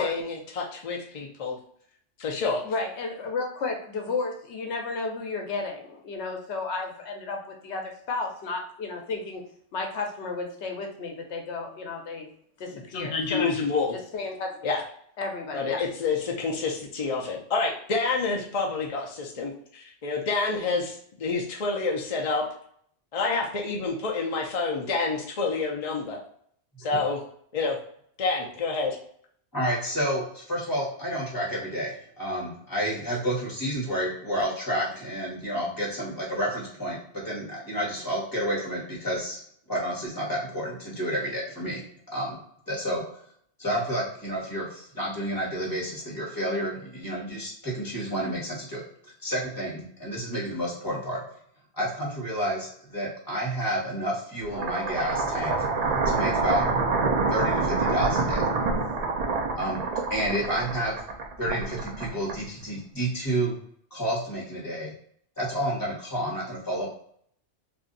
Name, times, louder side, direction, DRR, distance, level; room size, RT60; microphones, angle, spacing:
voice 1, 0.0-1.6 2.2-2.6 12.9-13.9 14.6-14.8 15.5-22.4 23.1-26.2 26.8-27.2 27.5-27.8 28.2-29.0, left 4 dB, 50° left, -1 dB, 0.4 m, -28 dB
voice 2, 2.6-9.4 9.7-12.3 12.6-13.5 13.9-14.7 15.2-15.8, left 3 dB, 80° left, 2 dB, 0.9 m, -33 dB
voice 3, 29.5-37.0 37.2-39.4 39.7-42.4 42.7-43.0 43.6-51.2 51.7-55.5 56.0-56.6 57.3-58.4 59.6-59.8 60.1-60.9 61.4-63.5 63.9-64.9 65.4-66.9, equal, 20° left, -4 dB, 1.3 m, -30 dB
sound 1, 54.4-62.7, right 3 dB, 50° right, 0.5 m, -27 dB
2.7 x 2.5 x 3.8 m, 0.64 s
omnidirectional pair, 1.2 m